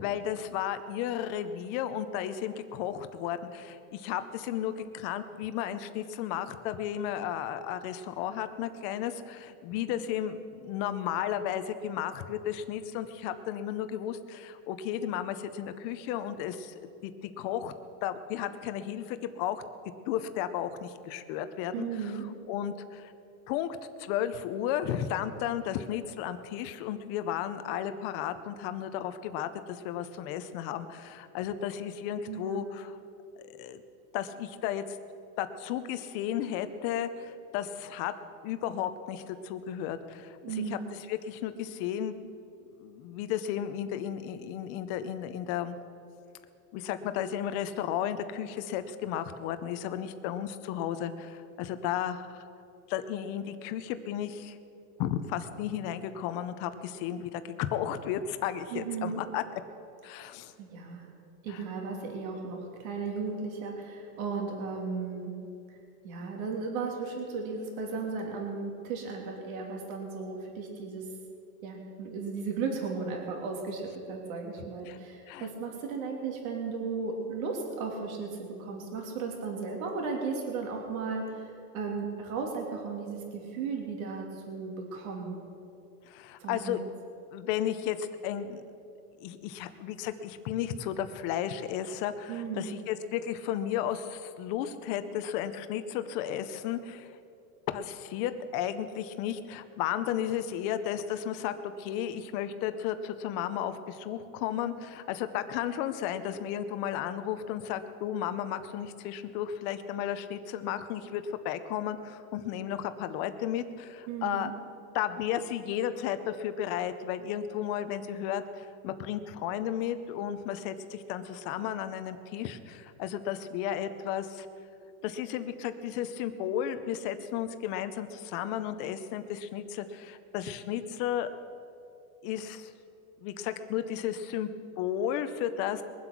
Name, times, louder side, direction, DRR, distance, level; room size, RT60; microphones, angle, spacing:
voice 1, 0.0-17.1 17.4-17.7 18.0-19.6 20.1-22.1 22.5-23.1 23.5-33.0 33.4-33.8 34.1-34.8 35.4-38.1 38.4-40.8 41.1-42.2 42.8-45.8 46.7-52.4 52.9-54.6 55.0-59.4 60.0-60.5 61.5-61.6 74.9-75.0 75.3-75.5 86.1-86.8 87.3-88.6 89.2-97.1 97.7-114.5 114.9-124.5 125.0-131.3 132.2-132.7 133.2-134.5 134.8-135.8, left 10 dB, 30° left, 10 dB, 0.6 m, -34 dB
voice 2, 21.7-22.3 32.2-32.7 40.4-40.8 58.7-59.2 60.6-61.1 61.4-65.3 65.7-65.8 66.0-71.0 71.6-85.4 86.4-86.9 92.3-92.7 114.1-114.5, right 4 dB, 60° right, 1 dB, 3.0 m, -35 dB
22.0 x 7.8 x 6.1 m, 2.6 s
supercardioid pair, 155°, 47 cm